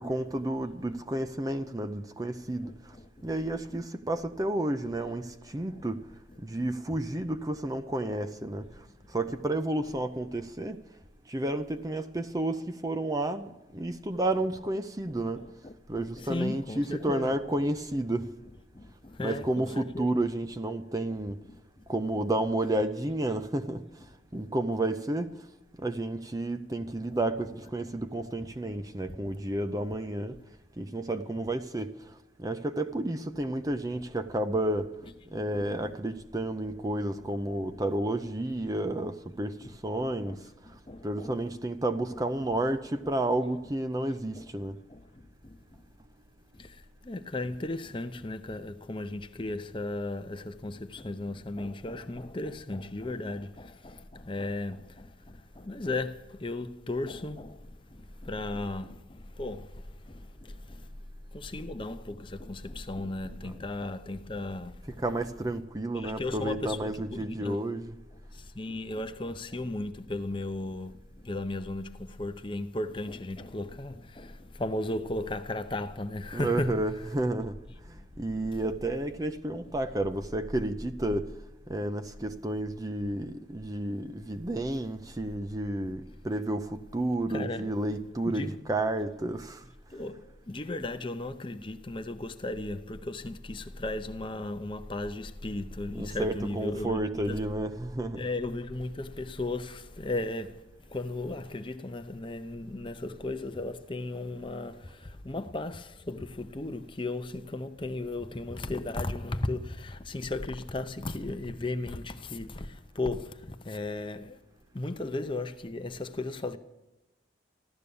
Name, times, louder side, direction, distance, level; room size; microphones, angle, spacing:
voice 1, 0.0-2.7 3.2-6.0 6.4-8.7 9.1-10.8 11.3-15.4 15.9-18.3 19.2-21.4 21.9-23.8 24.3-25.3 25.8-30.4 30.8-31.9 32.4-34.9 35.3-40.4 41.0-44.8 65.0-67.9 76.3-77.6 78.2-81.3 81.7-89.7 95.9-98.2, right 1 dB, 20° right, 0.5 m, -31 dB
voice 2, 2.4-3.1 5.7-5.8 6.9-7.0 15.4-17.4 18.7-20.1 24.3-24.4 27.1-27.2 29.0-29.3 35.5-35.9 37.7-37.8 39.6-39.7 40.3-40.4 40.9-41.6 43.0-43.1 44.3-45.0 45.4-45.6 46.6-46.8 47.0-57.6 57.9-60.8 61.3-65.0 65.9-67.8 68.4-71.0 71.2-76.7 78.5-78.6 87.0-87.8 88.3-88.6 89.9-97.4 98.1-100.6 100.9-114.4 114.7-116.6, left 2 dB, 25° left, 0.7 m, -36 dB
15.0 x 12.5 x 7.0 m
head